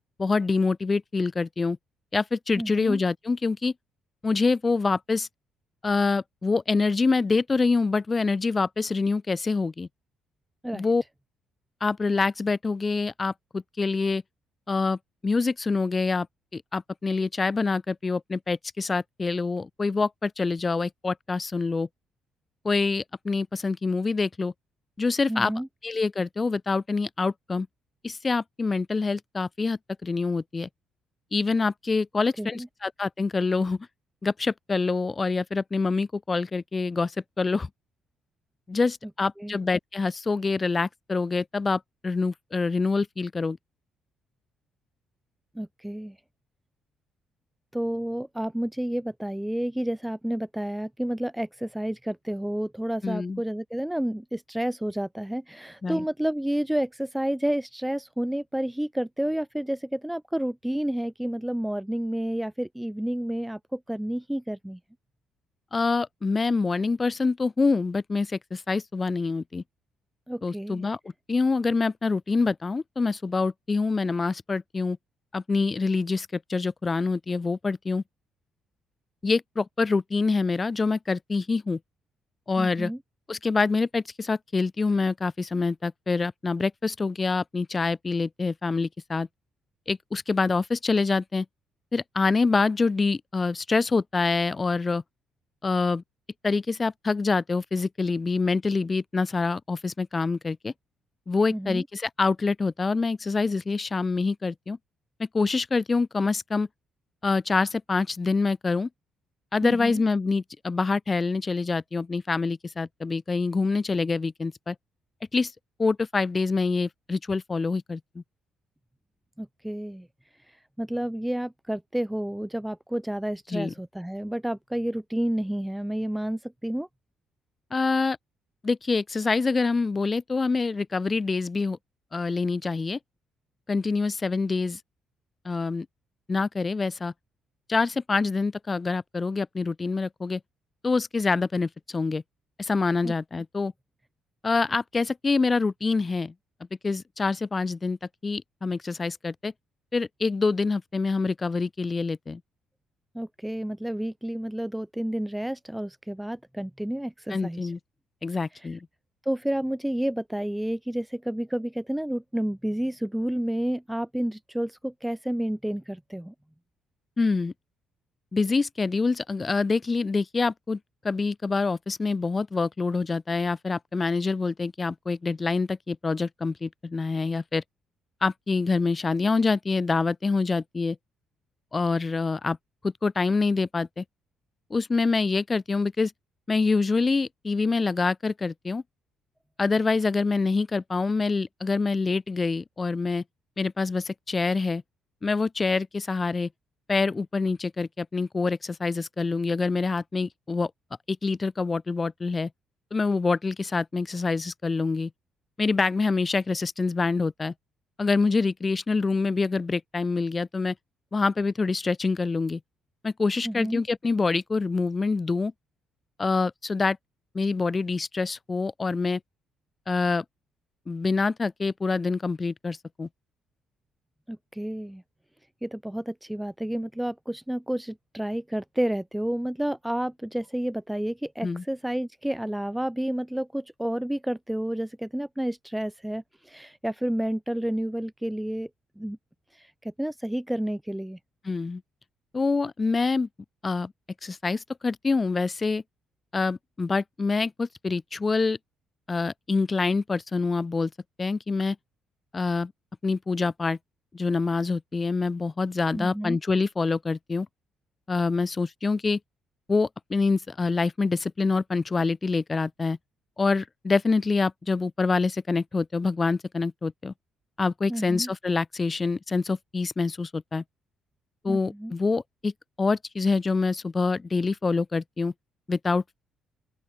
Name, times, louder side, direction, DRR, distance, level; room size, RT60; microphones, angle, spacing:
voice 1, 0.2-1.8 2.1-3.7 4.2-5.3 5.8-9.9 10.7-11.0 11.8-14.2 14.7-15.0 15.2-16.3 16.5-21.9 22.6-24.5 25.0-25.5 25.8-27.7 28.0-30.7 31.3-33.8 34.2-37.7 38.7-43.6 53.0-53.4 55.8-56.0 65.7-69.6 70.4-71.0 71.3-75.0 75.3-78.0 79.2-81.8 82.5-82.9 83.3-89.3 89.9-91.4 91.9-95.0 95.6-96.0 96.4-100.7 101.3-104.8 105.3-106.7 107.2-108.9 109.5-114.7 115.3-115.5 115.8-118.2 123.5-123.7 127.7-128.2 128.6-131.8 132.1-133.0 133.7-134.8 135.4-135.9 136.3-137.1 137.7-140.4 140.8-142.2 142.6-143.7 144.4-146.3 146.8-148.0 148.2-149.5 149.9-152.4 157.3-157.8 158.2-158.8 167.2-167.5 168.3-170.8 171.0-177.6 178.2-181.0 181.7-182.6 182.8-184.0 184.7-186.1 186.5-188.8 189.6-193.2 193.6-194.8 195.2-196.5 196.9-200.7 201.1-202.5 202.9-205.1 205.6-207.5 208.0-210.7 211.1-212.6 213.0-215.5 216.2-217.0 217.3-219.2 219.9-220.2 220.9-223.1 231.4-231.6 241.4-241.8 242.3-243.3 243.6-243.9 244.2-245.8 246.3-248.6 249.1-250.9 251.2-251.8 252.3-252.7 253.0-253.8 254.1-257.5 258.1-259.2 259.7-263.0 263.4-267.1 267.6-270.6 271.4-272.5 272.8-275.3 275.7-276.2, left 4 dB, 20° left, 1.1 m, -26 dB
voice 2, 2.6-3.0 10.6-10.9 25.3-25.7 32.4-32.7 39.4-39.5 45.5-46.2 47.7-64.8 70.3-70.9 82.6-83.0 101.5-101.8 109.6-110.0 119.4-120.1 120.4-126.9 143.0-143.1 153.1-157.7 158.5-158.8 159.2-166.3 213.4-213.8 224.3-225.0 225.6-238.7 239.0-239.2 239.5-241.2 255.9-256.4 267.9-268.3 271.5-271.9, right 1 dB, 5° right, 0.9 m, -30 dB
open air
cardioid pair, 170°, 0 cm